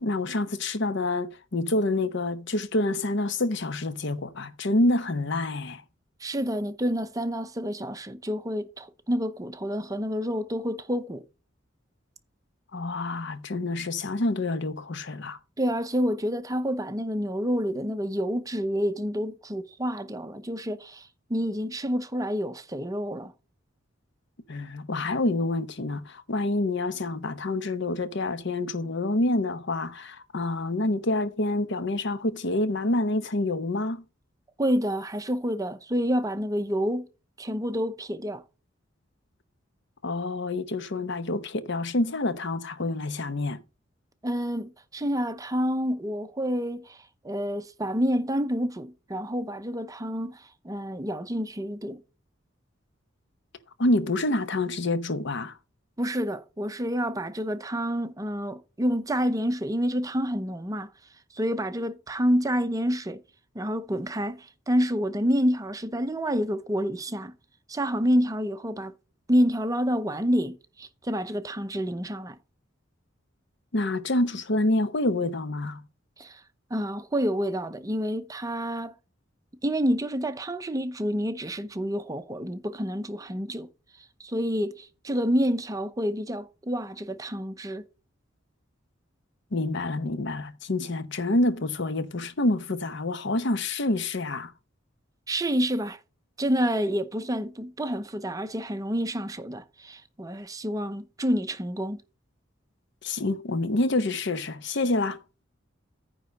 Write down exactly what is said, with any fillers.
那我上次吃到的你做的那个就是炖了三到四个小时的结果吧，真的很烂哎。是的，你炖到三到四个小时就会脱，那个骨头的和那个肉都会脱骨。哇，真的是想想都要流口水了。对，而且我觉得它会把那个牛肉里的那个油脂也已经都煮化掉了，就是你已经吃不出来有肥肉了。嗯，我还有一个问题呢，万一你要想把汤汁留着第二天煮牛肉面的话，啊、那你第二天表面上会结满满的一层油吗？会的，还是会的，所以要把那个油全部都撇掉。哦，也就是说你把油撇掉，剩下的汤才会用来下面。嗯，剩下的汤我会呃把面单独煮，然后把这个汤嗯、舀进去一点。哦，你不是拿汤直接煮吧？不是的，我是要把这个汤嗯、用加一点水，因为这个汤很浓嘛，所以把这个汤加一点水，然后滚开。但是我的面条是在另外一个锅里下，下好面条以后，把面条捞到碗里，再把这个汤汁淋上来。那这样煮出来的面会有味道吗？嗯，会有味道的，因为它，因为你就是在汤汁里煮，你也只是煮一会儿会儿，你不可能煮很久，所以这个面条会比较挂这个汤汁。明白了，明白了，听起来真的不错，也不是那么复杂，我好想试一试呀。试一试吧，真的也不算不不很复杂，而且很容易上手的。我希望祝你成功。行，我明天就去试试，谢谢啦。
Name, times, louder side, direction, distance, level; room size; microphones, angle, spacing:
voice 1, 0.0-5.8 12.7-15.4 24.5-34.0 40.0-43.6 53.8-55.6 73.7-75.8 89.5-94.5 103.0-105.2, left 2 dB, 65° left, 0.9 m, -27 dB
voice 2, 6.2-11.3 15.6-23.3 34.6-37.1 37.4-38.4 44.2-52.0 56.0-60.9 61.3-63.2 63.5-67.3 67.7-68.9 69.3-72.4 76.2-76.4 76.7-78.9 79.6-83.7 84.2-87.8 95.3-96.0 96.4-102.0, equal, 20° right, 0.7 m, -28 dB
9.5 x 3.8 x 6.5 m
head